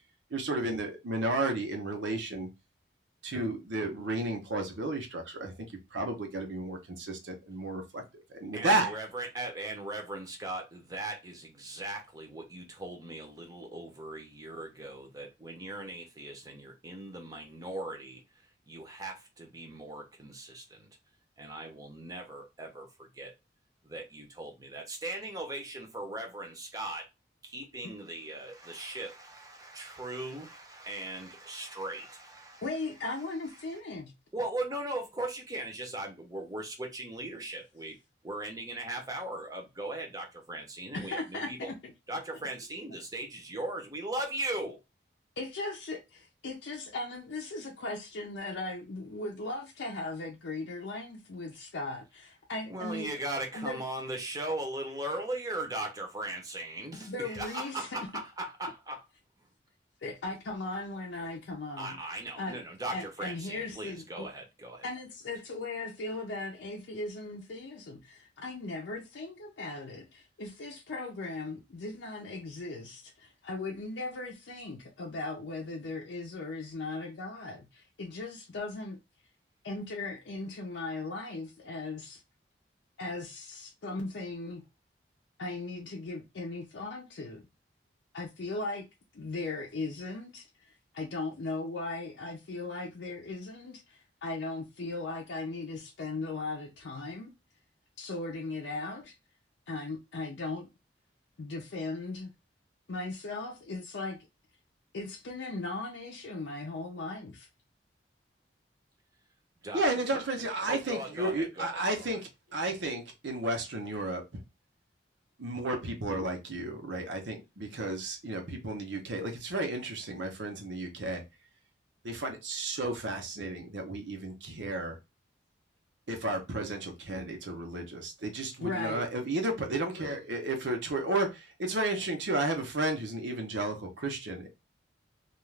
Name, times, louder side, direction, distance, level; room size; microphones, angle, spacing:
voice 1, 0.3-2.5 3.2-5.5 5.9-8.0 8.3-9.1 109.7-114.4 115.4-121.2 122.0-125.0 126.1-134.5, right 2 dB, 90° right, 0.8 m, -33 dB
voice 2, 8.5-18.2 18.7-20.9 21.4-23.3 23.8-27.1 27.4-32.6 34.3-38.0 38.2-41.7 42.1-44.8 52.7-59.0 61.8-64.9 109.6-109.8 110.7-111.8 112.1-112.2, right 1 dB, 20° right, 0.6 m, -38 dB
voice 3, 32.6-34.1 40.9-41.9 45.4-53.1 53.5-53.8 57.1-58.1 60.0-62.0 62.3-62.6 62.9-64.3 64.8-79.0 79.6-82.2 83.0-84.6 85.4-87.4 88.1-88.9 89.1-97.3 98.0-99.1 99.7-100.7 101.4-102.3 102.9-104.2 104.9-107.5 128.6-129.1, left 2 dB, 85° left, 0.5 m, -38 dB
2.4 x 2.4 x 3.1 m
head